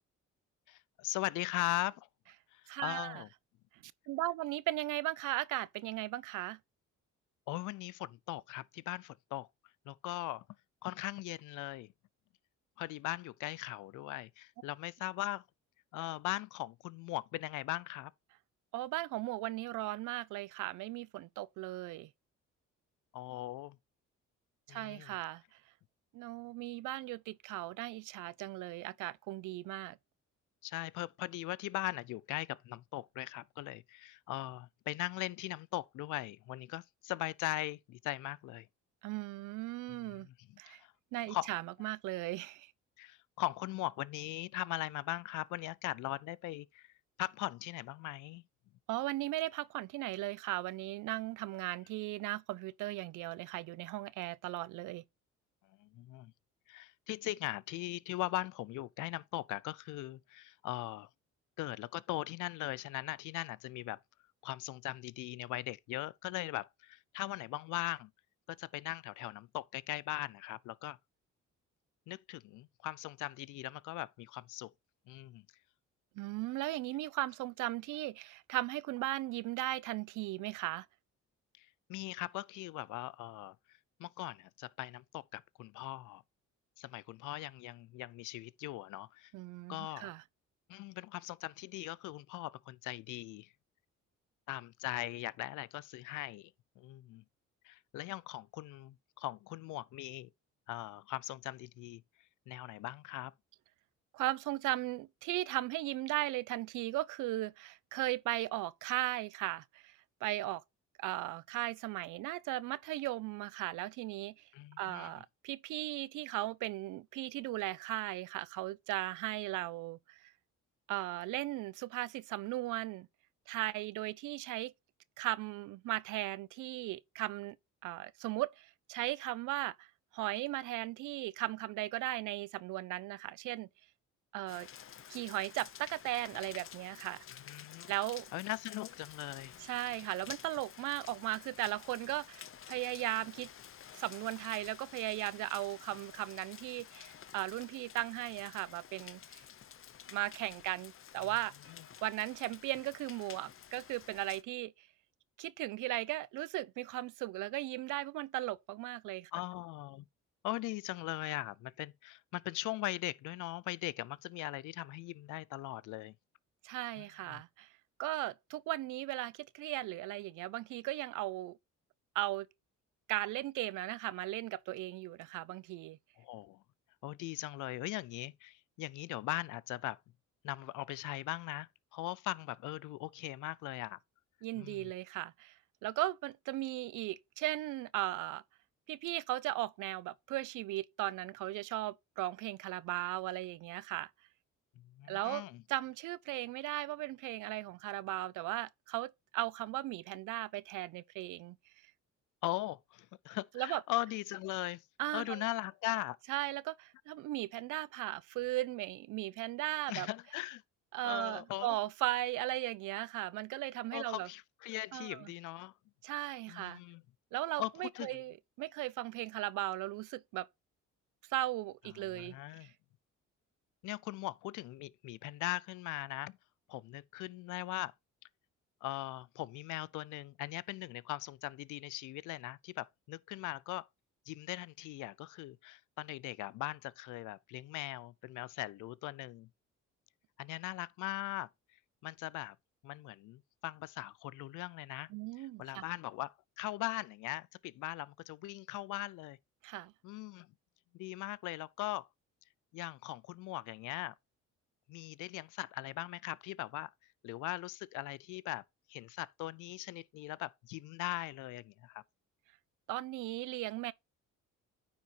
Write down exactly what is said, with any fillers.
สวัสดีครับค่เออ ะคุณบ้านวันนี้เป็นยังไงบ้างคะอากาศเป็นยังไงบ้างคะโอ๊ยวันนี้ฝนตกครับที่บ้านฝนตกแล้วก็ค่อนข้างเย็นเลยพอดีบ้านอยู่ใกล้เขาด้วยแล้วไม่ทราบว่าเอ่อบ้านของคุณหมวกเป็นยังไงบ้างครับอ๋อบ้านของหมวกวันนี้ร้อนมากเลยค่ะไม่มีฝนตกเลยอ๋ออืใช่มค่ะโนมีบ้านอยู่ติดเขาน่าอิจฉาจังเลยอากาศคงดีมากใช่พอพอดีว่าที่บ้านอะอยู่ใกล้กับน้ำตกด้วยครับก็เลยเอ่อไปนั่งเล่นที่น้ำตกด้วยวันนี้ก็สบายใจดีใจมากเลยอือืมมน่าอิจของฉามากๆเลย ของคุณหมวกวันนี้ทำอะไรมาบ้างครับวันนี้อากาศร้อนได้ไปพักผ่อนที่ไหนบ้างไหมอ๋อวันนี้ไม่ได้พักผ่อนที่ไหนเลยค่ะวันนี้นั่งทำงานที่หน้าคอมพิวเตอร์อย่างเดียวเลยค่ะอยู่ในห้องแอร์ตลอดเลยอืม ที่จริงอะที่ที่ว่าบ้านผมอยู่ใกล้น้ำตกอะก็คือเอ่อเกิดแล้วก็โตที่นั่นเลยฉะนั้นน่ะที่นั่นน่ะจะมีแบบความทรงจำดีๆในวัยเด็กเยอะก็เลยแบบถ้าวันไหนว่างๆก็จะไปนั่งแถวๆน้ำตกใกล้ๆบ้านน่ะครับแล้วก็นึกถึงความทรงจำดีๆแล้วมันก็แบบมีความสุขอืมอืมแล้วอย่างงี้มีความทรงจำที่ทำให้คุณบ้านยิ้มได้ทันทีไหมคะมีครับก็คือแบบว่าเอ่อเมื่อก่อนเนี่ยจะไปน้ำตกกับคุณพ่อสมัยคุณพ่อยังยังยังมีชีวิตอยู่อะเนาะอืมก็ค่ะอืมเป็นความทรงจำที่ดีก็คือคุณพ่อเป็นคนใจดีตามใจอยากได้อะไรก็ซื้อให้อืมแล้วอย่างของคุณของคุณหมวกมีเอ่อความทรงจำดีๆแนวไหนบ้างครับความทรงจำที่ทำให้ยิ้มได้เลยทันทีก็คือเคยไปออกค่ายค่ะไปออกเอ่อค่ายสมัยน่าจะมัธยมอะค่ะแล้วทีนี้อืเอ่อมพี่ๆที่เขาเป็นพี่ที่ดูแลค่ายค่ะเขาจะให้เราเอ่อเล่นสุภาษิตสำนวนไทยโดยที่ใช้คำมาแทนที่คำเอ่อสมมุติใช้คำว่าหอยมาแทนที่คำคำใดก็ได้ในสำนวนนั้นน่ะค่ะเช่น เอ่อขี่หอยจับตั๊กแตนอะไรแบบเนี้ยค่ะอืมแล้วเฮ้ยน่าสนุกจังเลยใช่ค่ะแล้วมันตลกมากออกมาคือแต่ละคนก็พยายามคิดสำนวนไทยแล้วก็พยายามจะเอาคำคำนั้นที่อ่ารุ่นพี่ตั้งให้อะค่ะมาเป็นมาแข่งกันแต่ว่าอืมวันนั้นแชมเปียนก็คือหมวกก็คือเป็นอะไรที่คิดถึงทีไรก็รู้สึกมีความสุขแล้วก็ยิ้มได้เพราะมันตลกมากๆเลยอ้อค่ะโอ้ดีจังเลยอะมันเป็นมันเป็นช่วงวัยเด็กด้วยเนาะวัยเด็กอะมักจะมีอะไรที่ทำให้ยิ้มได้ตลอดเลยใช่อืค่ะม ก็ทุกวันนี้เวลาเครียดๆหรืออะไรอย่างเงี้ยบางทีก็ยังเอาเอาการเล่นเกมนั้นน่ะค่ะมาเล่นกับตัวเองอยู่นะคะบางทีโอ้โฮโอ้ดีจังเลยเฮ้ยอย่างงี้อย่างงี้เดี๋ยวบ้านอาจจะแบบนำเอาไปใช้บ้างนะเพราะว่าฟังแบบเออดูโอเคมากเลยอะยินดีอืมเลยค่ะแล้วก็มันจะมีอีกเช่นเอ่อพี่ๆเขาจะออกแนวแบบเพื่อชีวิตตอนนั้นเขาจะชอบร้องเพลงคาราบาวอะไรอย่างเงี้ยค่ะอืแล้วมจำชื่อเพลงไม่ได้ว่าเป็นเพลงอะไรของคาราบาวแต่ว่าเขาเอาคำว่าหมีแพนดาไปแทนในเพลงโอ้ แล้วแบบ เออดีจังเลยอา เออดูน่ารักอะ ใช่แล้วก็แล้วหมีแพนดาผ่าฟืนหมีหมีแพนดาแบบเอ่อเออโอ้ก่อไฟอะไรอย่างเงี้ยค่ะมันก็เลยทำเออเขาคให้เราแบบครีเอเออทิฟดีเนาะใช่อืค่ะมแล้วเราเออก็ไม่เคยพูดถึงไม่เคยฟังเพลงคาราบาวแล้วรู้สึกแบบเศร้าออีกเลยา เนี่ยคุณหมวกพูดถึงหมีหมีแพนด้าขึ้นมานะผมนึกขึ้นได้ว่าเอ่อผมมีแมวตัวหนึ่งอันเนี้ยเป็นหนึ่งในความทรงจำดีๆในชีวิตเลยนะที่แบบนึกขึ้นมาแล้วก็ยิ้มได้ทันทีอะก็คือตอนเด็กๆอะบ้านจะเคยแบบเลี้ยงแมวเป็นแมวแสนรู้ตัวหนึ่งอันเนี้ยน่ารักมากมันจะแบบมันเหมือนฟังภาษาคนรู้เรื่องเลยนะอืมเวลาบ้านค่ะบอกว่าเข้าบ้านอย่างเงี้ยจะปิดบ้านแล้วมันก็จะวิ่งเข้าบ้านเลย ค่ะอืมดีมากเลยแล้วก็อย่างของคุณหมวกอย่างเงี้ยมีได้เลี้ยงสัตว์อะไรบ้างไหมครับที่แบบว่าหรือว่ารู้สึกอะไรที่แบบเห็นสัตว์ตัวนี้ชนิดนี้แล้วแบบยิ้มได้เลยอย่างเงี้ยครับตอนนี้เลี้ยงแมว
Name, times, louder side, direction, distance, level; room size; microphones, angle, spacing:
voice 1, 0.7-2.1 2.5-3.3 7.5-9.5 9.9-10.5 10.8-11.9 12.8-15.4 15.9-18.1 23.1-23.8 24.7-25.1 30.6-38.7 39.9-40.9 41.3-41.5 43.0-46.9 47.2-48.4 55.8-56.3 56.7-61.1 61.6-64.0 64.4-68.1 68.5-71.0 72.1-74.7 75.1-75.4 81.6-83.6 84.0-86.2 86.8-89.3 89.7-90.1 90.7-93.5 94.5-97.2 97.6-100.3 100.7-102.0 102.5-103.3 114.5-115.1 137.4-137.9 138.3-139.5 151.7-151.8 159.3-160.0 160.4-166.1 167.0-167.4 176.2-176.6 177.0-180.0 180.4-184.0 184.5-184.9 194.8-195.6 202.4-204.8 205.1-206.2 209.9-210.6 211.0-211.8 213.9-215.7 216.5-217.0 217.6-218.2 222.1-222.7 223.8-226.4 226.7-227.9 228.8-233.9 234.3-239.5 240.4-241.5 242.0-242.6 242.8-245.1 245.4-249.4 250.0-250.5 250.9-252.1 252.7-254.1 254.9-256.9 257.2-258.6 258.9-262.0, left 18 dB, 80° left, 0.5 m, -40 dB
voice 2, 2.7-3.2 3.8-6.6 18.7-22.1 24.7-25.4 26.1-30.0 39.0-40.3 40.6-40.8 41.1-42.7 48.9-55.0 76.2-80.9 89.3-90.2 104.1-109.9 110.2-110.6 111.0-114.3 114.8-120.2 120.9-123.1 123.5-124.7 125.2-127.6 127.8-129.9 130.1-133.7 134.3-134.7 135.1-137.2 137.9-138.3 139.6-143.5 143.9-149.4 150.1-151.5 152.0-154.9 155.4-159.3 166.6-167.7 168.0-171.6 172.1-172.5 173.1-176.0 184.4-185.5 185.8-188.4 188.9-194.1 195.1-195.4 195.7-201.6 203.5-203.8 205.0-205.4 206.3-210.1 210.9-214.3 214.9-215.3 216.0-216.8 217.3-220.5 221.3-222.3 222.6-222.7 245.1-245.8 249.6-249.9 262.9-263.9, right 17 dB, 85° right, 0.5 m, -37 dB
Rain, 134.5-154.4, left 9 dB, 45° left, 0.7 m, -52 dB
9.4 x 4.0 x 4.3 m
cardioid pair, 90°, 30 cm